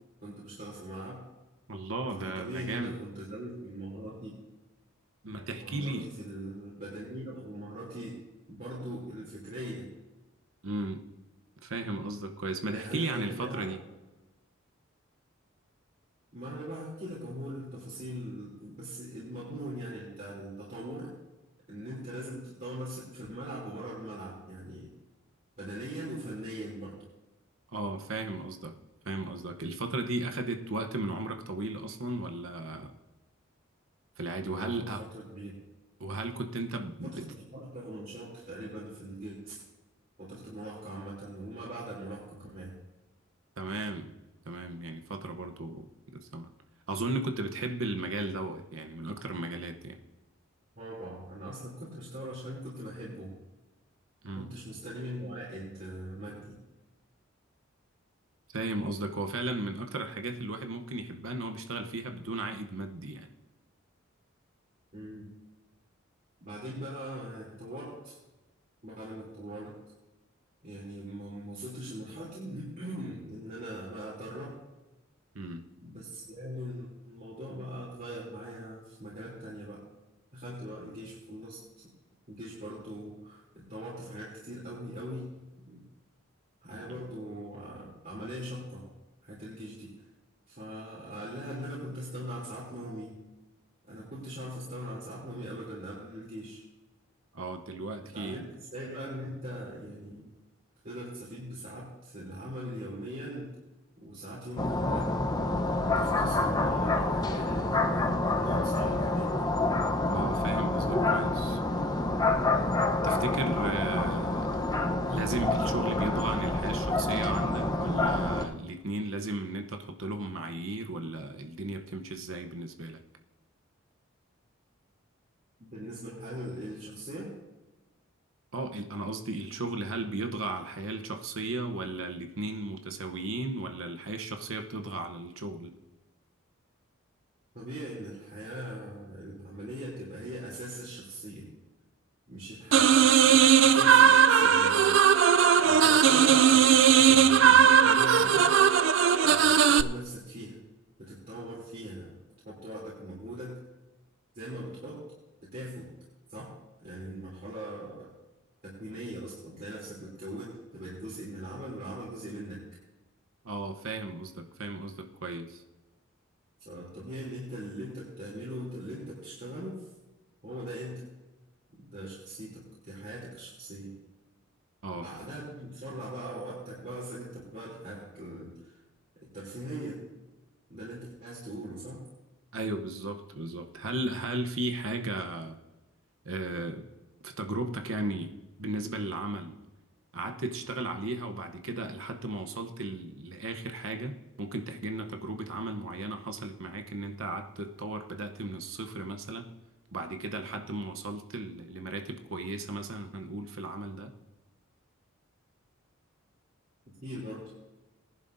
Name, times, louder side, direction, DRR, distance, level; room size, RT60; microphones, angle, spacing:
voice 1, 0.2-1.2 2.1-4.3 5.3-8.2 8.5-9.9 12.7-13.7 16.3-21.2 21.7-24.9 25.6-27.0 34.5-35.5 37.0-39.6 40.2-42.7 50.8-53.3 54.4-56.6 64.9-65.2 66.4-68.2 68.8-69.8 70.6-74.6 75.8-79.8 80.3-81.9 82.3-85.8 86.6-88.9 89.2-90.1 90.5-93.2 93.9-96.7 98.0-100.3 100.8-103.5 104.0-109.4 125.6-127.4 137.5-141.5 142.3-145.1 145.6-148.5 149.2-150.6 151.0-152.1 152.5-153.6 154.3-155.1 155.4-155.9 156.3-158.1 158.6-162.6 166.6-169.9 170.4-171.0 171.9-173.9 175.0-178.8 179.2-180.0 180.7-182.0 207.0-207.5, right 1 dB, 45° right, -7 dB, 3.3 m, -41 dB
voice 2, 1.7-3.0 5.2-6.1 10.6-11.0 11.6-13.8 27.7-28.8 29.0-32.9 34.2-35.0 36.0-37.3 43.6-44.1 44.5-46.5 46.9-50.0 54.2-54.5 58.5-63.3 75.3-75.7 86.9-87.0 97.3-98.4 110.1-111.6 113.0-114.5 115.1-123.0 128.5-135.7 163.4-165.6 174.8-175.1 182.5-185.6 186.2-186.9 187.2-188.3 188.6-189.6 190.1-199.5 199.9-204.1, right 2 dB, 85° right, 6 dB, 1.0 m, -35 dB
sound 1, 104.6-118.5, left 2 dB, 20° left, 0.9 m, -28 dB
sound 2, 142.7-149.8, right 8 dB, 65° right, 0.4 m, -19 dB
19.5 x 11.0 x 2.7 m, 1.1 s
head